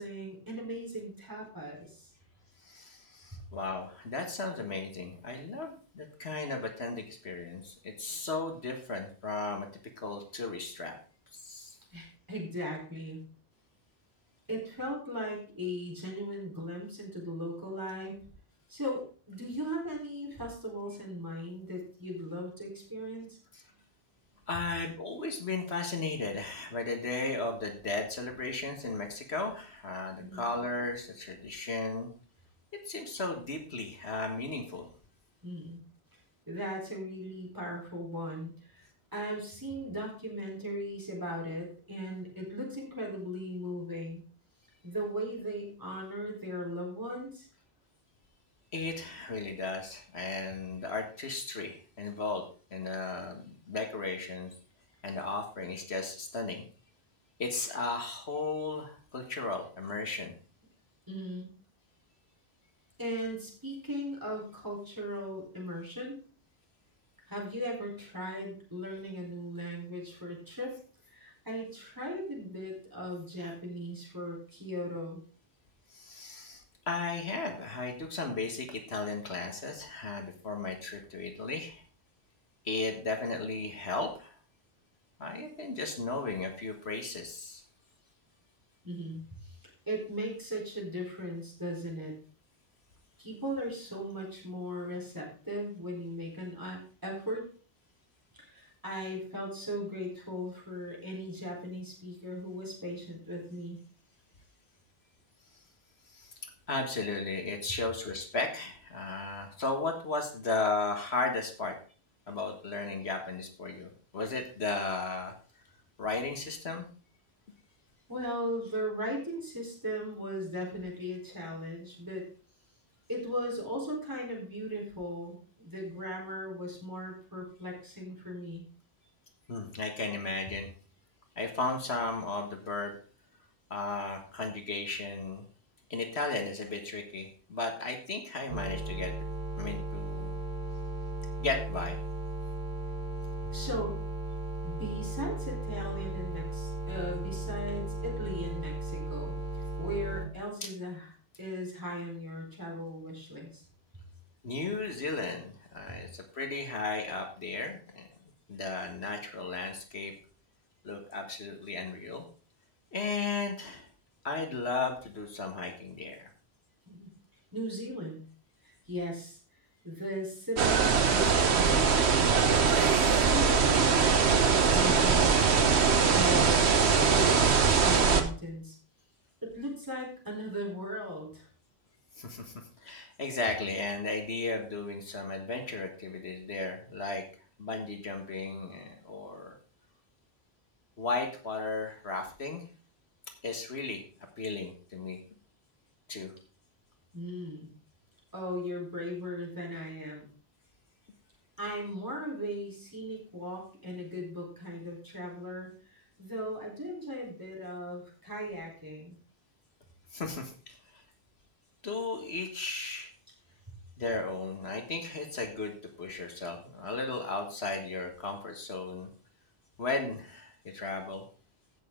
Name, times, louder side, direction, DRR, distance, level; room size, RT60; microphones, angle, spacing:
voice 1, 0.0-2.1 3.3-3.4 11.9-13.2 14.5-18.2 18.7-19.0 19.3-23.4 30.2-30.5 35.4-35.8 36.5-44.2 44.8-47.5 61.1-61.5 63.0-66.1 67.3-70.7 71.1-75.2 88.8-92.1 93.2-97.5 98.4-103.8 118.1-122.2 123.1-128.7 143.5-144.0 144.6-151.1 151.4-153.6 166.9-167.1 167.5-168.2 168.6-169.4 169.8-172.1 172.9-175.5 176.1-176.7 177.0-178.7 179.4-181.5 197.1-197.7 198.3-200.3 201.6-209.2, equal, 20° right, -2 dB, 4.2 m, -38 dB
voice 2, 2.6-9.7 10.0-11.0 11.3-11.8 23.5-23.6 24.5-32.1 32.9-34.9 48.7-52.5 52.7-54.5 55.0-56.7 57.4-60.3 75.9-81.8 82.6-84.4 85.2-87.6 106.1-106.4 106.7-111.8 112.3-115.3 116.0-116.9 129.5-130.7 131.4-133.0 133.7-135.4 135.9-139.2 139.6-140.4 141.4-142.0 150.6-150.7 154.4-158.1 158.5-160.1 160.8-162.2 162.9-163.9 164.2-166.3 172.8-173.1 182.2-187.2 187.6-189.6 191.0-192.6 193.4-194.0 194.4-195.2 196.1-196.3 210.1-211.0 211.8-213.1 214.0-219.1 219.8-221.2, left 3 dB, 75° left, 4 dB, 1.9 m, -35 dB
sound 1, 138.5-150.3, right 1 dB, 50° right, 1.3 m, -36 dB
sound 2, 170.6-178.2, right 5 dB, 85° right, 1.3 m, -23 dB
15.5 x 6.8 x 3.8 m, 0.39 s
omnidirectional pair, 1.1 m